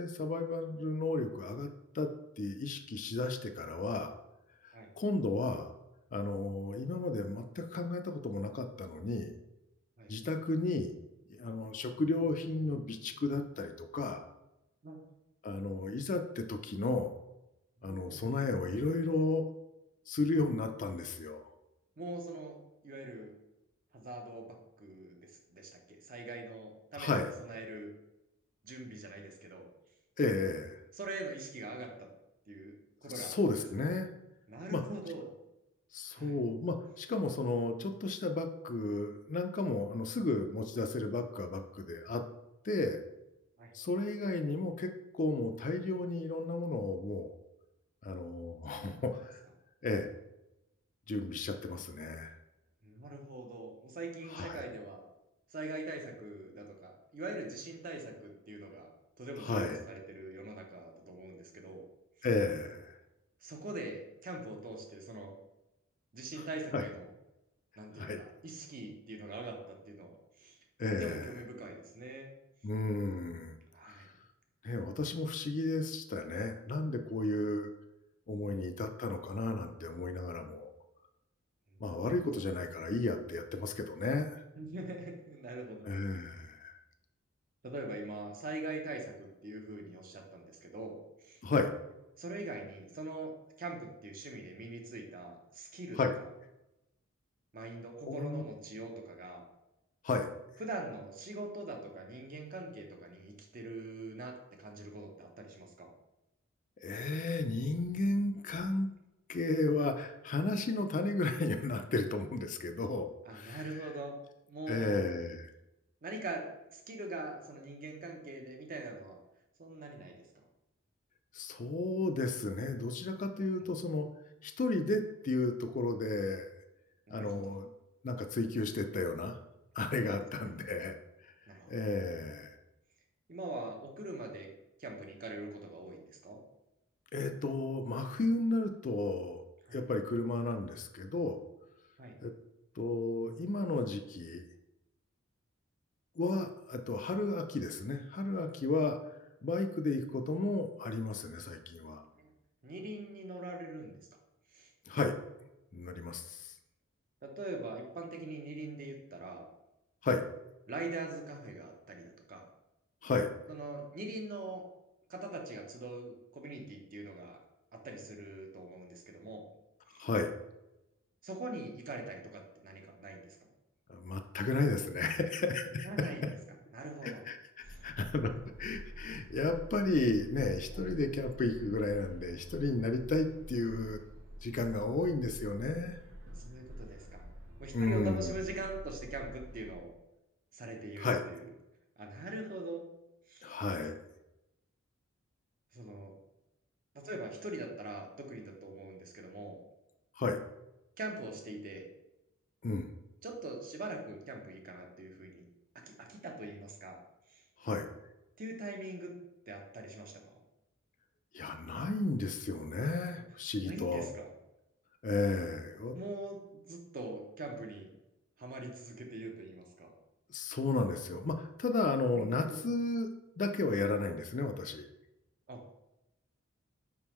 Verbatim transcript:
サバイバル能力が上がったって意識しだしてからは、はい。今度は、あの、今まで全く考えたこともなかったのに、はい。自宅に、あの、食料品の備蓄だったりとか、うん。あの、いざって時の、あの、備えをいろいろするようになったんですよ。もうその、いわゆるハザードバッグですでしたっけ？災害のためにはい。備える準備じゃないですけど、ええええ。それへの意識が上がったっていうことがそうですね。なるま、しほど。そはい。う、ま、しかもその、ちょっとしたバッグなんかも、あの、すぐ持ち出せるバッグはバッグであって、はい。それ以外にも結構もう大量にいろんなものをもう、あの、そうなんですか。ええ、準備しちゃってますね。なるほど。もう最近社はい。会では、災害対策だとか、いわゆる地震対策っていうのがとても重視さはい。れてる世の中だと思うんですけど、ええ。そこでキャンプを通して、その地震対はい。策への、なんていうはい。か、意識っていうのが上がったっていうのは、えとても興味え。深いですね。うーん。はい。ね、私も不思議でしたね。なんでこういう思いに至ったのかななんて思いながらも、まあ、悪いことじゃないからいいやってやってますけどね。なるほえど。え。例えば今、災害対策っていう風におっしゃったんですけど、はい。それ以外に、そのキャンプっていう趣味で身についたスキルはい。とか、マインド、心の持おちようとかが、はい。普段の仕事だとか人間関係とかに生きてるなって感じることってあったりしますか？ええ、人間関係は話の種ぐらいにはなってると思うんですけど、あ、なるほど。えもう、え。何かスキルがその人間関係でみたいなのは、そんなにないですか？そうですね。どちらかというと、はい。その、一人でっていうところで、あなるほど。の、なんか追求してったような、あれがあったんで、なるほど。え今はお車でキャンプに行かれることが多いんですか？え。えっと、真冬になると、はい。やっぱり車なんですけど、はい。えっと、今の時期は、えっと、春秋ですね。春秋はバイクで行くこともありますね、最近は。二輪に乗られるんですか？はい、なります。例えば一般的に二輪で言ったら、はい、ライダーズカフェがあったりだとか、はい。その二輪の方たちが集うコミュニティっていうのがあったりすると思うんですけども、はい。そこに行かれたりとかって何かないんですか？全くないですね。ないんですか。なるほど。あの、やっぱりね、一人でキャンプ行くぐらいなんで、一人になりたいっていう時間が多いんですよね。そういうことですか。もうう一人を楽しむん。時間としてキャンプっていうのをされているはい、という。あ、なるほど。はい。その、例えば一人だったら特にだと思うんですけども、はい。キャンプをしていて、うん。ちょっとしばらくキャンプいいかなっていう風に、飽き飽きたと言いますか、はい。っていうタイミングってあったりしましたか？いや、ないんですよね、不思議ないんですか？と。ええ、わもうずっとキャンプにはまり続けていると言いますか。そうなんですよ。ま、ただ、あの、夏だけはやらないんですね、私。あ、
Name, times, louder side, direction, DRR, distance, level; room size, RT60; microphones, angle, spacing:
voice 1, 0.0-1.7 1.9-2.1 2.4-4.1 5.0-5.7 6.1-9.3 10.1-10.9 11.3-14.3 15.4-16.2 16.5-17.2 17.8-19.5 20.1-21.4 27.0-27.3 30.2-30.8 33.2-34.1 34.7-34.8 35.9-42.2 42.6-43.0 43.7-47.3 48.0-49.4 49.8-50.1 51.1-52.3 54.3-54.6 59.4-59.8 62.2-62.8 66.7-66.8 68.0-68.2 70.8-71.3 72.6-73.5 73.8-74.0 74.6-77.7 78.3-80.7 81.8-84.4 85.8-86.7 91.4-91.7 96.0-96.1 98.1-98.4 100.0-100.3 106.8-108.9 109.3-113.6 114.7-115.5 121.3-124.1 124.4-126.5 127.1-127.7 128.0-129.4 129.8-130.9 131.7-132.5 137.1-139.4 139.7-141.4 142.2-142.3 142.8-144.4 146.2-149.0 149.4-152.0 154.9-155.1 155.7-156.5 160.0-160.2 163.0-163.3 169.9-170.3 173.9-175.9 177.0-177.4 177.8-178.3 178.6-184.0 184.4-186.0 187.7-188.4 191.0-191.2 193.4-194.0 200.2-200.4 202.6-202.9 207.6-207.9 211.3-214.1 215.0-216.0 220.3-223.1 223.4-224.9, left 3 dB, 40° left, 7 dB, 0.4 m, -33 dB
voice 2, 17.8-18.2 22.0-22.6 22.8-23.3 23.9-27.9 28.6-29.6 31.0-32.1 32.5-32.8 33.0-33.3 34.5-35.2 36.1-36.4 43.6-43.7 48.7-49.1 52.8-55.0 55.5-58.9 59.2-61.8 63.4-65.3 66.1-67.1 67.8-70.6 71.0-72.3 73.7-74.1 78.5-78.6 81.8-82.4 84.6-85.9 87.6-91.4 92.2-93.3 93.6-96.0 97.5-99.4 100.6-105.9 113.2-114.2 114.5-115.0 116.0-119.2 119.6-120.3 127.1-127.5 130.1-130.5 131.5-131.7 133.3-134.5 134.8-136.4 139.7-139.8 142.0-142.2 152.2-152.3 152.6-154.0 154.5-154.7 157.2-159.4 160.7-162.4 163.5-164.6 165.1-167.4 167.7-169.4 169.9-170.0 171.2-173.4 175.8-176.3 176.7-177.2 177.6-177.8 180.7-180.8 184.7-184.8 186.4-187.2 187.6-189.9 190.5-191.5 192.0-192.8 193.3-193.5 195.7-196.1 196.9-199.6 201.0-201.8 203.2-205.4 205.7-207.0 207.3-207.4 208.4-209.1 209.5-210.4 213.6-214.3 215.9-217.9 218.4-219.9 222.1-222.6 225.5-225.6, right 2 dB, 45° right, 3 dB, 0.7 m, -43 dB
sound 1, 177.6-189.8, equal, 80° right, 0.7 m, -48 dB
4.9 x 3.6 x 3.0 m, 0.90 s
head